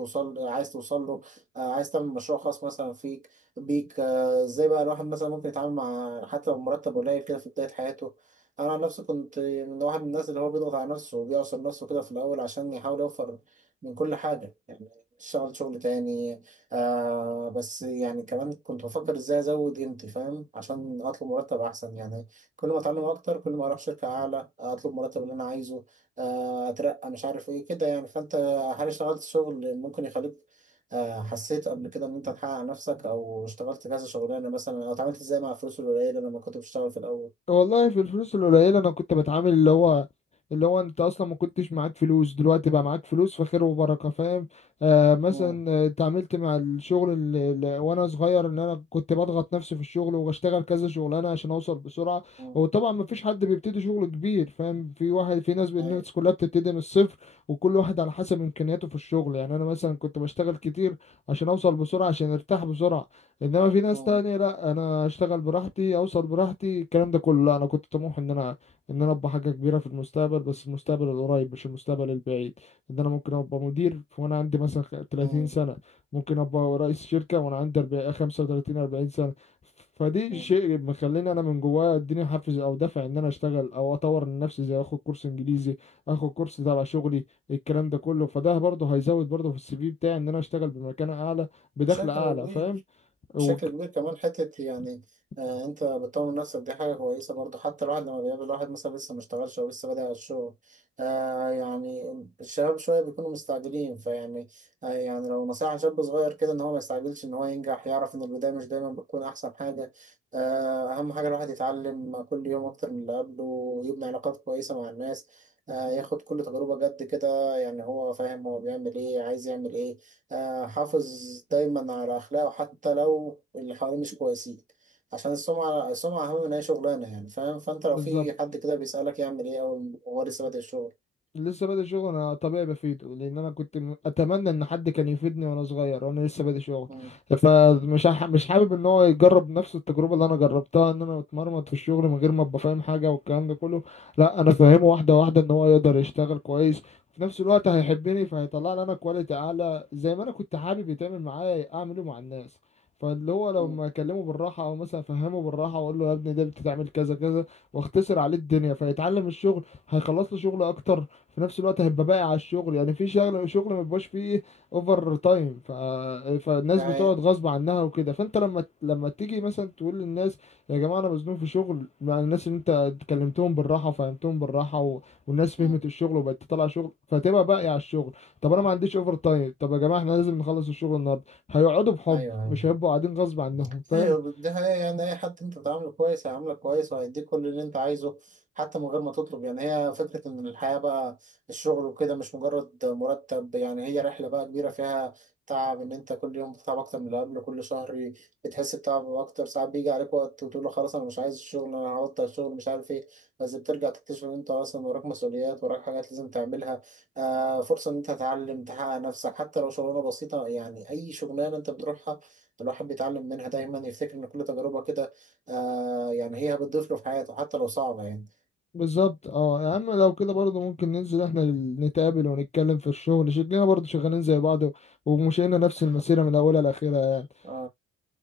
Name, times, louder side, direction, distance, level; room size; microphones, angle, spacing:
voice 1, 0.0-3.2 3.6-8.1 8.6-13.4 13.8-14.9 15.2-25.8 26.2-30.4 30.9-37.3 45.3-45.5 52.4-52.6 55.8-56.0 63.9-64.2 75.2-75.5 80.3-80.5 92.0-92.7 93.4-95.0 95.4-124.6 125.1-130.9 136.9-137.2 153.6-153.8 166.8-167.1 175.6-175.7 182.1-182.6 183.9-188.2 188.6-212.2 212.6-218.3 227.4-227.7, right 3 dB, 25° right, 1.2 m, -30 dB
voice 2, 37.5-40.1 40.5-61.0 61.3-63.0 63.4-68.5 68.9-75.8 76.1-79.3 80.0-87.2 87.5-91.5 91.8-92.8 93.3-93.6 127.9-128.2 131.3-152.5 153.0-161.1 161.4-175.0 175.3-184.1 218.7-227.3, left 6 dB, 25° left, 0.4 m, -25 dB
3.6 x 3.4 x 2.3 m
cardioid pair, 80°, 30 cm